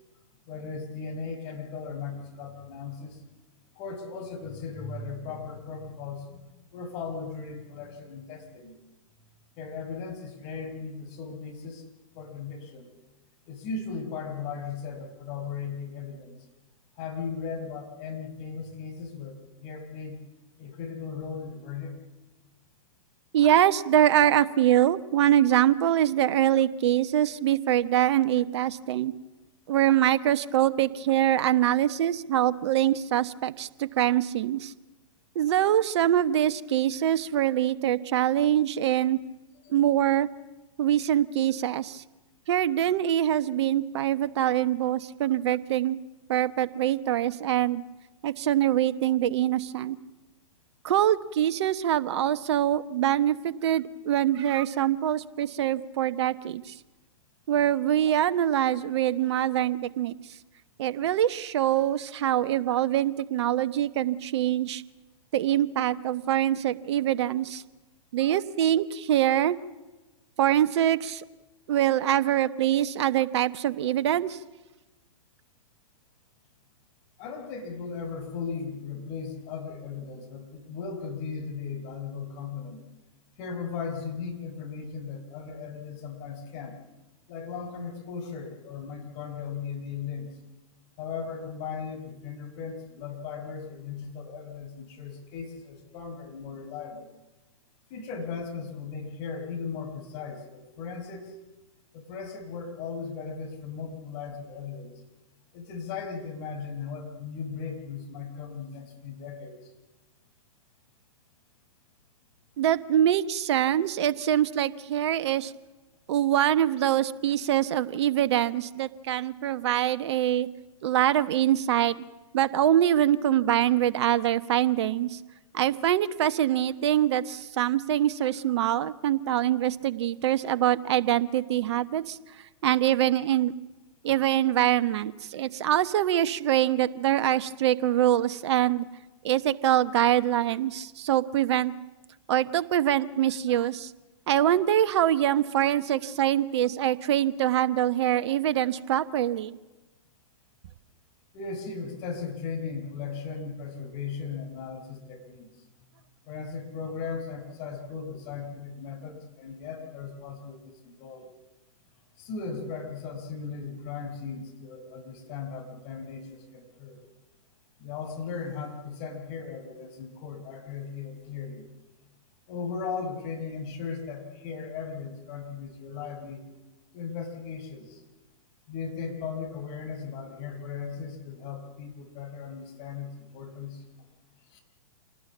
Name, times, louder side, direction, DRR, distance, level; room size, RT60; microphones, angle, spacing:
voice 1, 0.5-3.2 3.8-8.8 9.6-11.8 12.1-12.9 13.5-16.4 17.0-19.4 19.6-20.2 20.6-22.0 39.6-39.8 77.2-82.8 83.4-86.8 87.3-90.3 91.0-97.1 97.9-101.3 101.9-105.0 105.5-109.7 151.3-155.5 156.3-161.3 162.2-167.0 167.8-171.6 172.5-176.4 176.9-178.0 178.7-183.8 184.5-184.6, left 5 dB, 40° left, 5 dB, 5.5 m, -37 dB
voice 2, 23.3-29.1 29.7-34.7 35.3-39.2 39.7-40.3 40.8-42.0 42.5-46.0 46.3-47.8 48.2-50.0 50.8-56.7 57.5-60.1 60.8-64.8 65.3-67.6 68.1-69.6 70.4-71.2 71.7-74.4 112.6-115.5 116.1-120.5 120.8-122.0 122.3-125.2 125.5-132.2 132.6-133.5 134.0-138.8 139.2-141.7 142.3-143.9 144.3-149.6, right 11 dB, 55° right, 13 dB, 1.2 m, -24 dB
27.0 x 19.5 x 7.4 m, 1.1 s
figure-of-eight pair, 115°, 17 cm